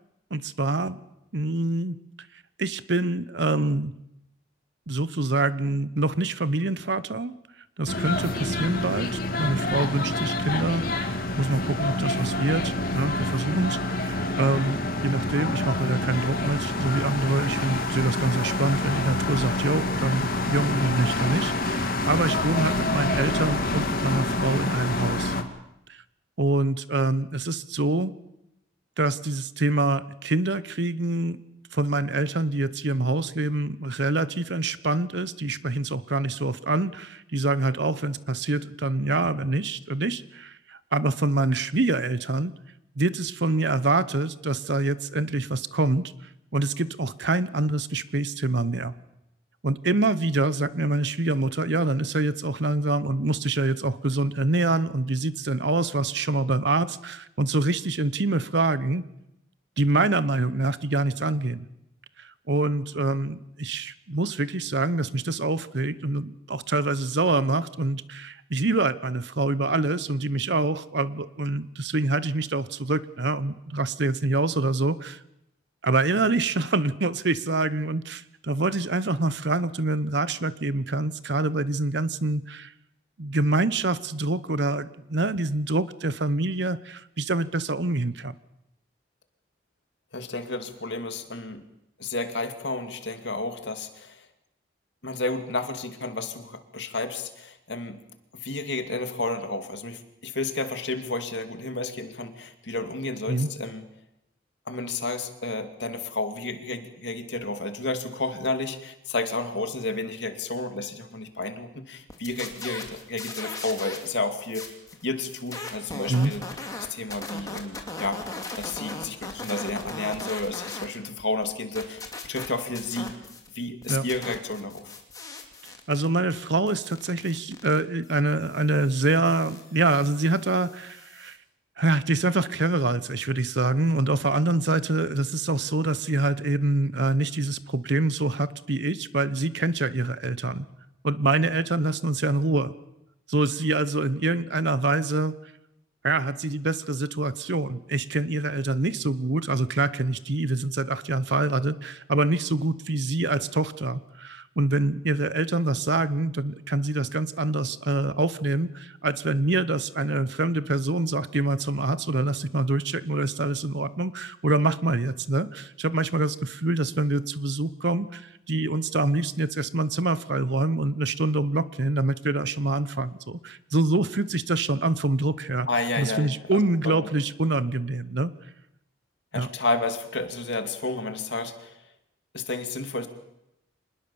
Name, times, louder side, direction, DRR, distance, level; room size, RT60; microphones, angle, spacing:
voice 1, 0.3-1.0 1.3-2.0 2.6-3.9 4.9-7.3 7.8-25.3 25.9-26.0 26.4-28.1 29.0-31.4 31.7-42.5 43.0-46.1 46.5-48.9 49.6-59.0 59.8-61.6 62.2-75.2 75.8-82.7 83.2-88.3 103.3-103.5 116.1-116.3 123.9-124.0 125.6-131.4 131.8-140.6 141.0-142.7 143.3-145.3 146.0-175.7 176.0-178.3 179.3-179.5, right 2 dB, 70° right, 17 dB, 1.0 m, -25 dB
sound 1, 7.9-25.4, left 2 dB, 50° left, 2.2 m, -27 dB
voice 2, 90.1-91.6 92.0-94.3 95.0-98.0 98.3-103.8 104.7-114.6 115.0-116.4 116.8-123.1 123.5-124.9 175.7-177.1 179.3-181.8 182.3-183.1, left 2 dB, 75° left, 8 dB, 2.4 m, -31 dB
sound 2, 112.1-114.2 114.4-120.9 121.2-123.5 123.8-131.3, left 3 dB, 20° left, 2.7 m, -39 dB
25.5 x 20.0 x 7.1 m, 0.83 s
head